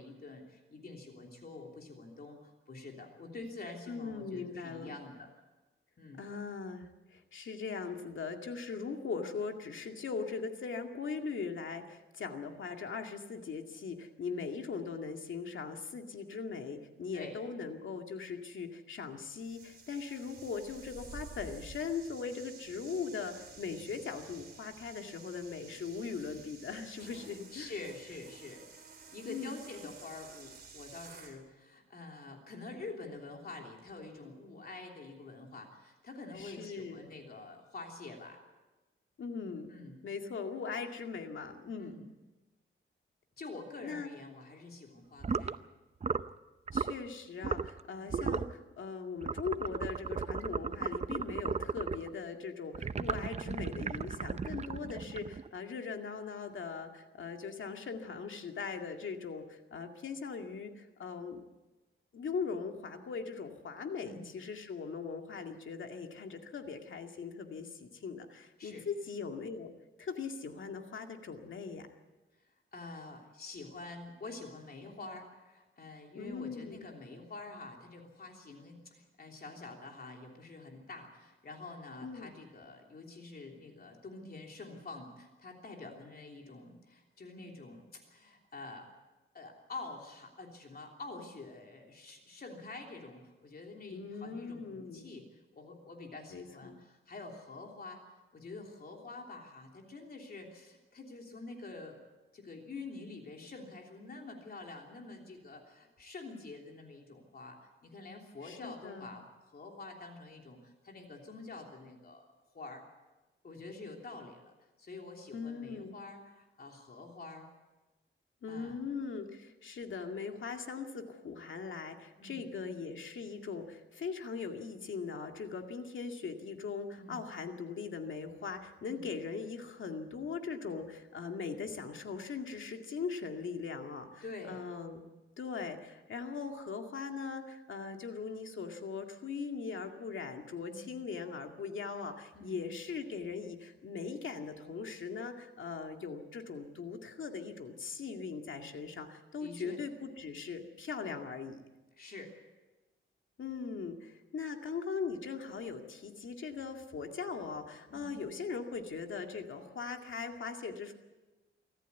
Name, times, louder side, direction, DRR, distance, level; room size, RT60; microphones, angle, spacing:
voice 1, 0.0-5.3 6.0-6.2 14.3-14.4 17.1-17.3 27.0-27.1 27.5-38.4 39.7-40.0 41.8-42.0 43.4-45.6 47.9-48.1 54.8-55.0 64.0-64.3 68.6-68.8 72.4-88.9 89.3-102.0 102.3-112.3 112.5-112.8 113.4-114.5 114.8-117.5 118.5-118.7 122.2-122.4 127.0-127.2 128.8-129.0 134.2-134.6 140.6-140.9 142.3-142.6 149.4-149.8 152.0-152.3 157.9-158.2, left 3 dB, 45° left, 1 dB, 3.3 m, -47 dB
voice 2, 3.9-4.9 6.2-27.7 29.2-29.6 36.3-37.1 39.2-39.7 40.0-42.1 43.8-44.1 46.7-61.4 62.1-69.7 70.0-71.9 76.1-76.9 82.0-82.3 93.9-95.1 96.3-96.8 108.4-109.1 115.3-115.9 118.4-135.1 135.4-151.6 153.4-160.9, left 5 dB, 70° left, 4 dB, 2.2 m, -40 dB
sound 1, 19.3-31.4, right 5 dB, 50° right, 3.1 m, -52 dB
sound 2, 45.2-45.6 46.0-46.3 46.7-47.0 47.4-47.8 48.1-48.5 49.2-52.1 52.7-55.6, right 5 dB, 30° right, 0.6 m, -35 dB
24.5 x 14.0 x 8.3 m, 1.1 s
wide cardioid pair, 140°, 21 cm